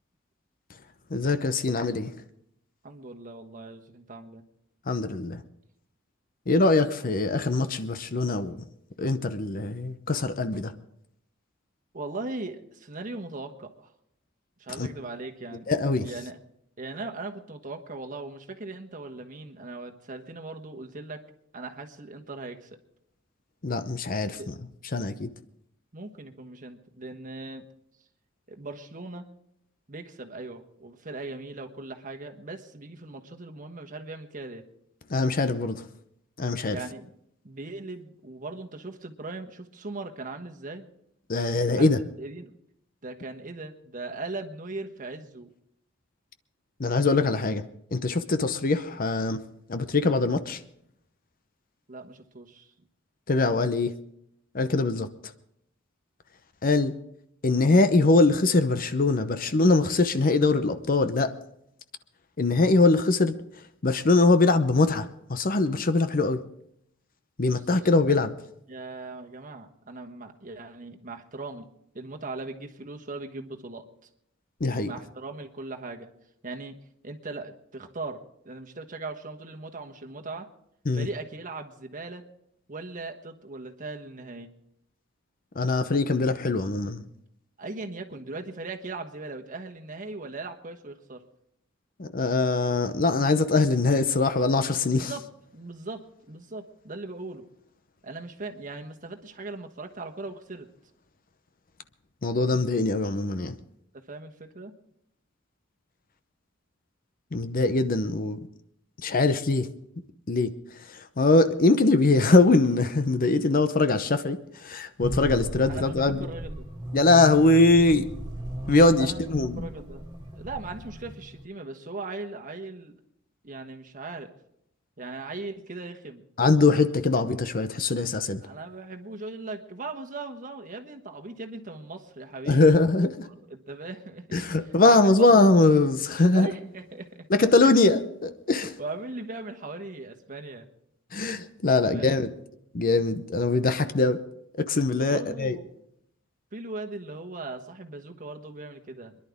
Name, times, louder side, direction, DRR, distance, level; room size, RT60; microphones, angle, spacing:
voice 1, 1.1-2.1 4.9-5.4 6.5-8.6 9.0-10.7 14.8-14.9 15.7-16.1 23.6-24.5 24.9-25.3 35.1-35.8 36.4-36.8 41.3-42.0 46.8-47.6 47.9-49.4 49.7-50.6 53.3-53.9 54.5-55.3 56.6-56.9 57.4-61.3 62.4-63.4 63.8-66.4 67.4-68.3 74.6-74.9 80.9-81.1 85.6-87.1 92.0-95.1 102.2-103.6 107.3-108.4 109.0-109.7 110.3-110.5 110.9-116.2 116.9-118.1 118.7-119.7 126.4-128.4 132.5-133.1 134.3-136.5 137.3-138.7 141.1-142.3 142.7-144.2 144.6-145.6, left 3 dB, 45° left, 11 dB, 0.8 m, -22 dB
voice 2, 2.8-4.4 11.9-13.9 14.6-15.7 16.0-16.4 16.8-21.2 21.5-22.8 24.3-24.5 25.9-27.6 28.5-29.3 29.9-34.6 36.7-37.1 37.4-40.9 41.7-41.9 42.2-42.6 43.0-45.5 51.9-52.7 54.9-55.1 67.4-67.8 68.7-71.7 71.9-73.9 74.8-76.1 76.4-76.8 77.0-80.5 80.9-82.2 82.7-84.5 87.6-91.2 94.6-95.2 95.5-97.5 98.0-100.7 103.9-104.7 115.6-116.7 119.0-120.0 120.3-123.0 123.4-124.3 125.0-126.2 128.4-132.6 133.3-134.4 134.8-135.5 136.3-137.3 138.5-140.7 141.8-142.3 145.0-145.7 146.5-149.2, right 3 dB, 40° right, 4 dB, 1.3 m, -39 dB
sound 1, 115.0-121.5, equal, 20° right, 2.1 m, -36 dB
26.5 x 11.0 x 3.6 m, 0.75 s
head